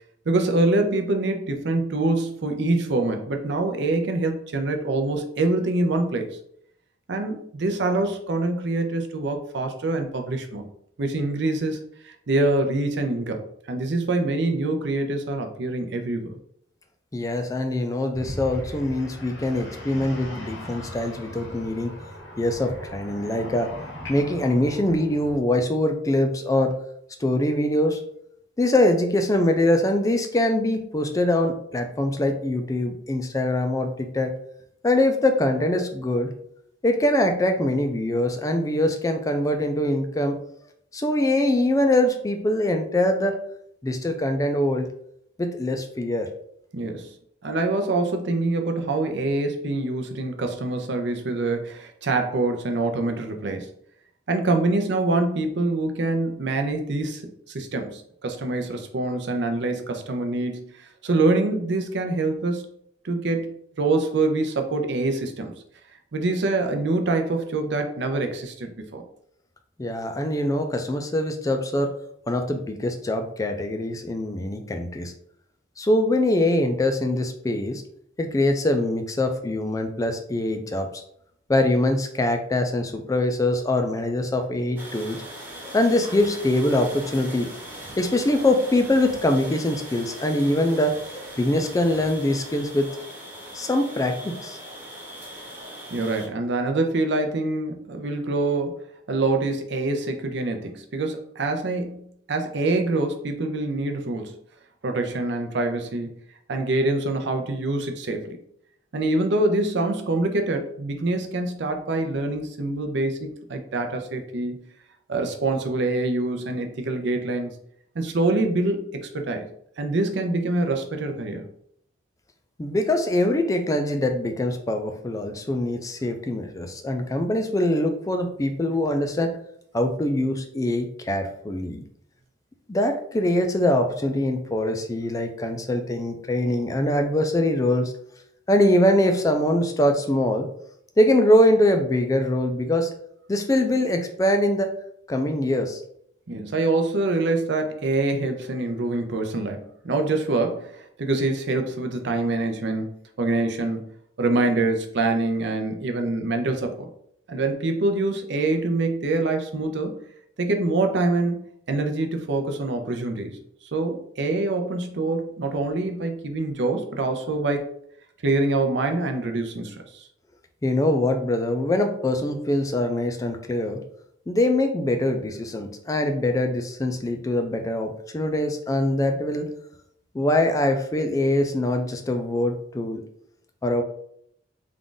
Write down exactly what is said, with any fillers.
Because earlier people need different tools for each format, but now A I can help generate almost everything in one place. And this allows content creators to work faster and publish more, which increases their reach and income. And this is why many new creators are appearing everywhere. Yes, and you know, this also means we can experiment with different styles without needing years of training, like uh, making animation video, voiceover clips, or story videos. These are educational materials, and these can be posted on platforms like YouTube, Instagram, or TikTok. And if the content is good, it can attract many viewers, and viewers can convert into income. So, A I even helps people enter the digital content world with less fear. Yes. And I was also thinking about how A I is being used in customer service with uh, chatbots and automated replies. And companies now want people who can manage these systems, customize response, and analyze customer needs. So, learning this can help us to get roles where we support A I systems, which is a, a new type of job that never existed before. Yeah, and you know, customer service jobs are one of the biggest job categories in many countries. So when A I enters in this space, it creates a mix of human plus A I jobs, where humans act as and supervisors or managers of A I tools, and this gives stable opportunity, especially for people with communication skills, and even the beginners can learn these skills with some practice. You're right. And the another field I think will grow a lot is A I security and ethics. Because as I as A I grows, people will need rules, protection and privacy, and guidance on how to use it safely. And even though this sounds complicated, beginners can start by learning simple basics like data safety, uh, responsible A I use, and ethical guidelines, and slowly build expertise. And this can become a respected career. Because every technology that becomes powerful also needs safety measures, and companies will look for the people who understand how to use A I carefully. That creates the opportunity in policy like consulting, training, and advisory roles. And even if someone starts small, they can grow into a bigger role because this will, will expand in the coming years. Yes, I also realized that A I helps in improving personal life, not just work, because it helps with the time management, organization, reminders, planning, and even mental support. And when people use A I to make their life smoother, they get more time and energy to focus on opportunities. So A I opens door not only by giving jobs, but also by clearing our mind and reducing stress. You know what, brother? When a person feels organized and clear, they make better decisions, and better decisions lead to the better opportunities, and that will why I feel A I is not just a word tool or a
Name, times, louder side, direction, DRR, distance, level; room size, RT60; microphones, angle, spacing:
voice 1, 0.3-6.4 7.1-10.7 11.0-11.8 12.0-16.3 46.7-47.1 47.4-53.7 54.3-57.2 57.5-62.7 63.0-65.5 66.1-69.0 95.9-98.8 99.1-104.4 104.8-106.1 106.5-108.4 108.9-114.7 115.1-117.5 117.9-119.5 119.8-121.5 146.3-152.9 153.2-153.8 154.2-156.9 157.3-159.9 160.4-161.4 161.7-163.4 163.7-167.7 168.2-170.1, right 2 dB, 65° right, 5 dB, 0.6 m, -25 dB
voice 2, 17.1-21.9 22.4-23.7 24.1-26.7 27.2-28.0 28.6-34.3 34.8-36.3 36.8-40.4 40.9-43.4 43.8-44.9 45.4-46.3 69.8-71.9 72.3-75.1 75.8-77.8 78.2-80.9 81.5-85.2 85.7-87.5 88.0-91.0 91.4-92.9 93.5-94.6 122.6-129.3 129.7-131.8 132.7-137.9 138.5-140.5 141.0-142.9 143.3-144.7 145.1-145.8 170.6-173.8 174.3-179.5 180.1-183.0 183.6-183.8, left 1 dB, 20° left, 5 dB, 0.4 m, -23 dB
sound 1, 18.1-25.4, left 1 dB, 80° left, 1.1 m, -39 dB
sound 2, 84.8-96.3, equal, 10° right, 0.9 m, -40 dB
3.6 x 2.4 x 3.8 m, 0.69 s
head